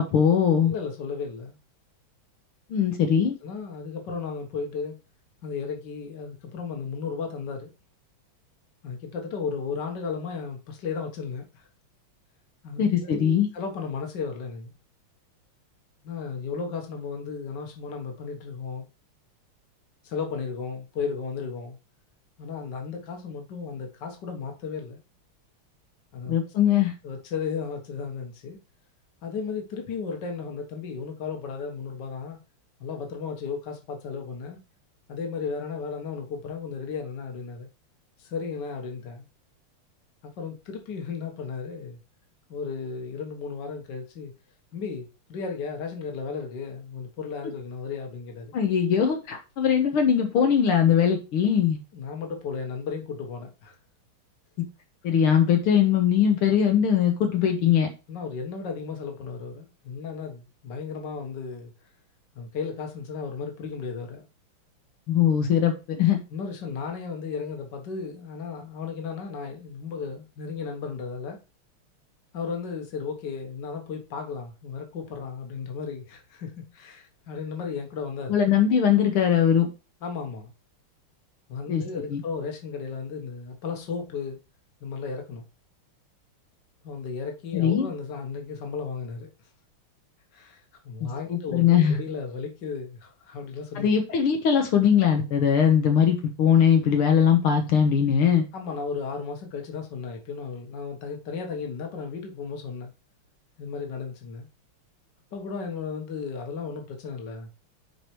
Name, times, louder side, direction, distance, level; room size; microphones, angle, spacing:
voice 1, 0.0-0.7 2.7-3.3 12.8-13.5 26.3-26.9 48.5-51.8 55.0-57.9 65.1-66.2 78.3-79.7 81.7-81.8 82.1-82.2 87.5-87.9 91.0-92.0 93.8-98.5, left 8 dB, 80° left, 2.0 m, -21 dB
voice 2, 0.7-1.6 3.4-5.0 5.4-7.7 8.8-11.7 12.6-14.7 16.0-18.9 20.0-21.8 22.4-25.0 26.1-26.4 26.7-26.8 27.0-28.6 29.2-32.4 32.8-34.6 35.1-37.7 38.2-39.3 40.2-42.0 42.5-44.3 44.7-48.5 51.9-53.8 58.1-61.7 62.4-64.3 66.3-71.4 72.3-78.5 80.0-80.5 81.5-84.4 84.8-85.4 86.8-89.3 90.3-93.9 98.5-102.9 103.6-104.5 105.3-107.5, left 5 dB, 55° left, 1.9 m, -34 dB
6.7 x 4.6 x 4.5 m
omnidirectional pair, 2.4 m